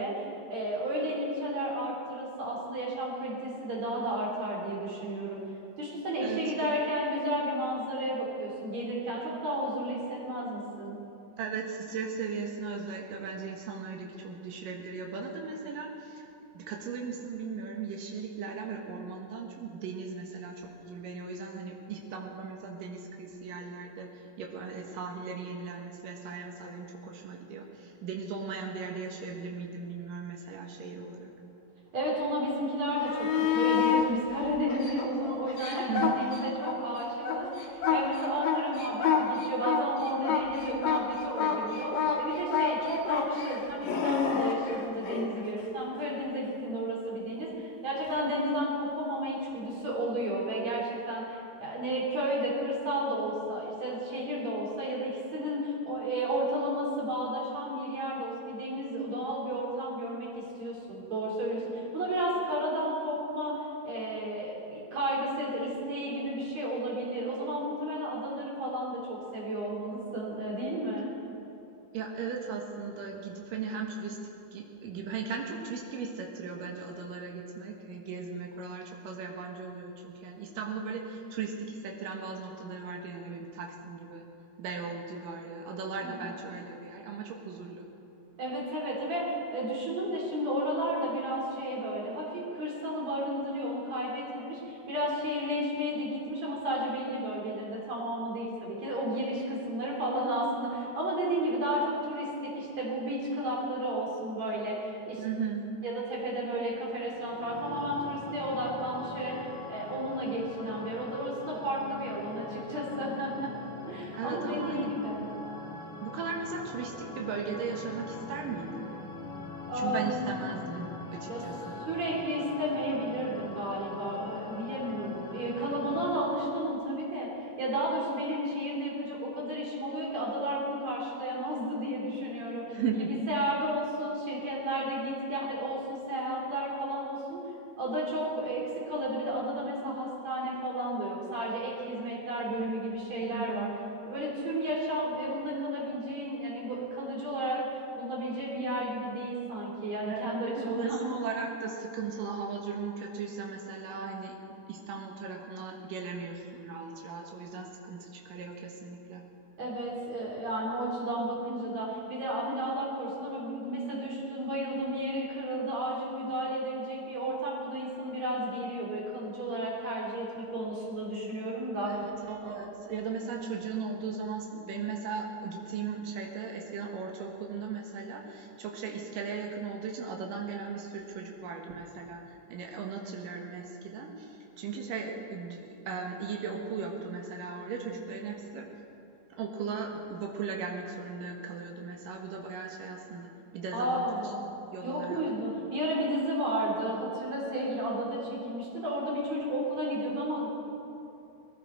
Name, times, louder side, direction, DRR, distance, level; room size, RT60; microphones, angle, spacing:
voice 1, 0.0-5.4 5.8-11.0 31.9-71.1 86.0-86.3 88.4-105.2 105.8-113.5 113.8-115.1 119.7-120.4 121.3-121.4 121.9-132.8 133.3-137.4 137.8-143.7 144.1-147.6 148.0-151.1 159.6-172.0 172.4-172.5 193.7-194.4 194.8-200.5, right 1 dB, 55° right, -3 dB, 4.3 m, -32 dB
voice 2, 11.4-16.3 16.5-31.3 35.9-36.2 71.9-74.2 74.5-84.3 84.6-87.9 105.2-105.7 114.2-115.3 116.0-119.0 119.7-121.8 132.7-133.2 143.2-143.8 150.1-154.4 154.7-159.2 171.9-188.7 189.3-194.3 194.7-195.2, right 5 dB, 80° right, 1 dB, 3.1 m, -37 dB
sound 1, 32.8-34.1 34.7-36.8 37.1-45.3 48.0-48.2, left 7 dB, 75° left, 3.4 m, -28 dB
sound 2, 107.2-126.1, left 3 dB, 40° left, 1.2 m, -42 dB
20.0 x 15.5 x 4.4 m, 2.7 s
omnidirectional pair, 3.8 m